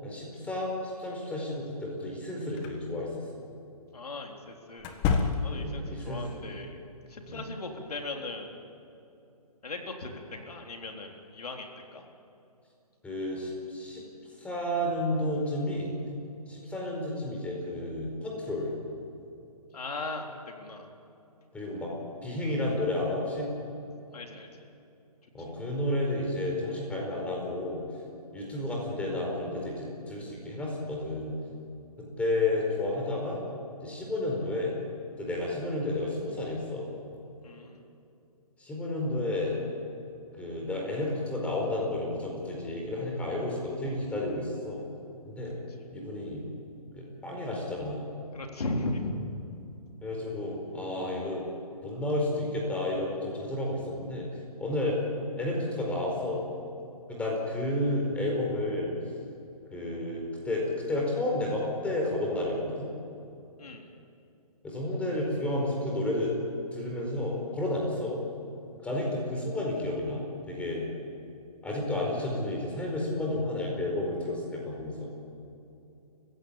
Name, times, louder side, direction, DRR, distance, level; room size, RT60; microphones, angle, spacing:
voice 1, 0.0-3.4 5.5-6.5 7.2-7.5 13.0-14.0 14.4-15.9 16.5-18.7 21.5-21.9 22.2-23.5 25.3-27.8 28.3-31.3 32.2-33.4 33.8-34.7 35.2-36.9 38.6-39.6 40.3-44.8 45.2-45.5 45.9-46.4 46.9-48.1 50.0-51.4 51.8-54.3 54.6-55.0 55.4-56.4 57.1-58.9 59.7-60.6 60.9-62.9 64.6-66.3 66.7-68.2 68.8-70.2 70.5-70.9 71.6-75.1, left 1 dB, 5° left, -1 dB, 4.9 m, -31 dB
sound 1, 2.6-2.7 4.8-5.8, left 5 dB, 20° left, 1.6 m, -28 dB
voice 2, 3.9-4.9 5.4-6.7 7.1-8.5 9.6-12.0 19.7-20.9 24.1-24.5 37.4-37.8 48.3-49.1 63.6-63.9, left 2 dB, 75° left, 2 dB, 3.9 m, -37 dB
28.5 x 16.0 x 8.9 m, 2.7 s
hypercardioid pair, 150°, 20 cm